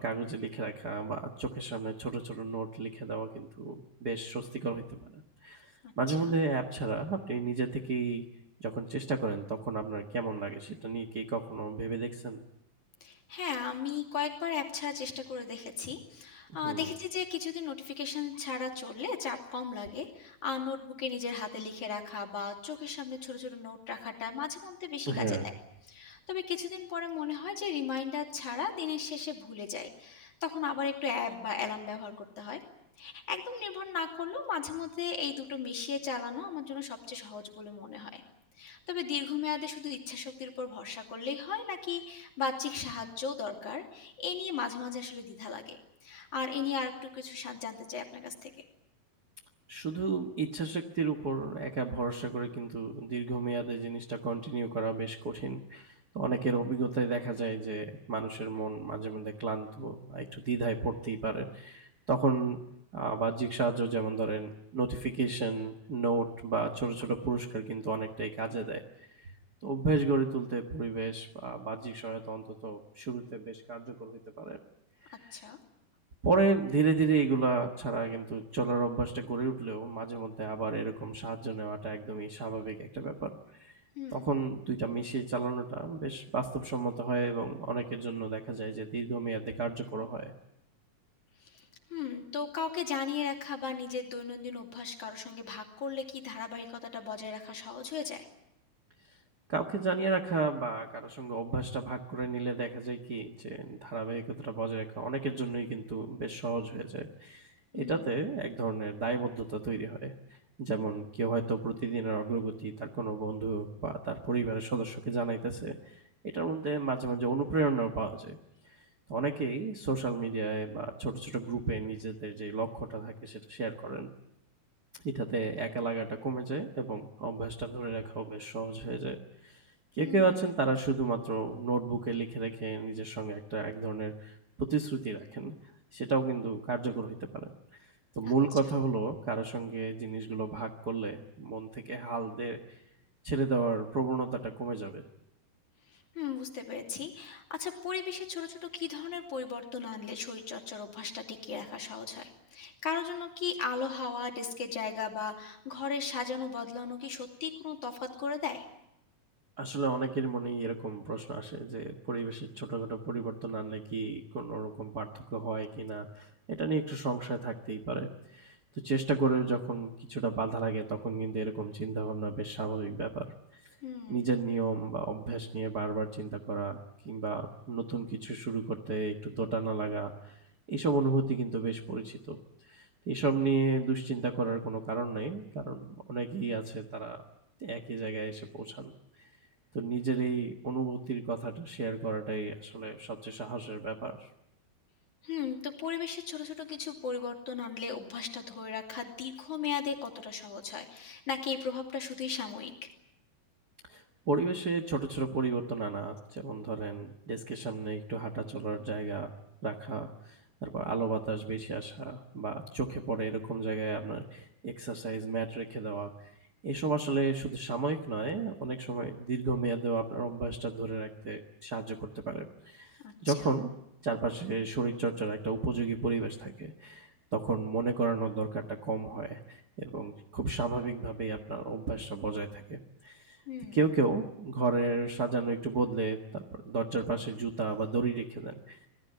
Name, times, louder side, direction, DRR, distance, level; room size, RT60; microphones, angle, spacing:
voice 1, 0.0-8.2 8.6-12.4 16.6-17.0 25.1-25.4 49.7-62.6 62.9-69.3 69.6-74.6 75.0-75.4 76.2-83.3 83.6-83.7 84.1-90.3 99.1-99.2 99.5-110.1 110.6-116.0 116.3-118.4 119.1-124.1 125.0-129.2 129.4-129.6 129.9-135.5 135.9-137.5 138.1-142.8 143.2-145.0 159.6-168.6 168.8-173.3 174.1-176.8 177.0-180.4 180.7-182.4 182.7-187.2 187.6-188.9 189.2-189.3 189.7-194.3 203.9-209.3 209.6-216.1 216.6-223.7 224.0-233.4 233.7-238.8, right 4 dB, 70° right, 7 dB, 0.9 m, -32 dB
voice 2, 5.8-6.3 13.0-25.5 25.9-32.6 33.0-38.2 38.6-48.5 75.3-75.6 84.0-84.3 91.4-98.3 107.7-108.1 130.0-130.3 138.2-138.3 145.9-158.7 173.8-174.3 195.2-202.9 223.0-223.1 223.4-223.5 233.5-233.8, left 6 dB, 55° left, 3 dB, 4.0 m, -36 dB
26.5 x 18.5 x 9.4 m, 0.81 s
omnidirectional pair, 4.3 m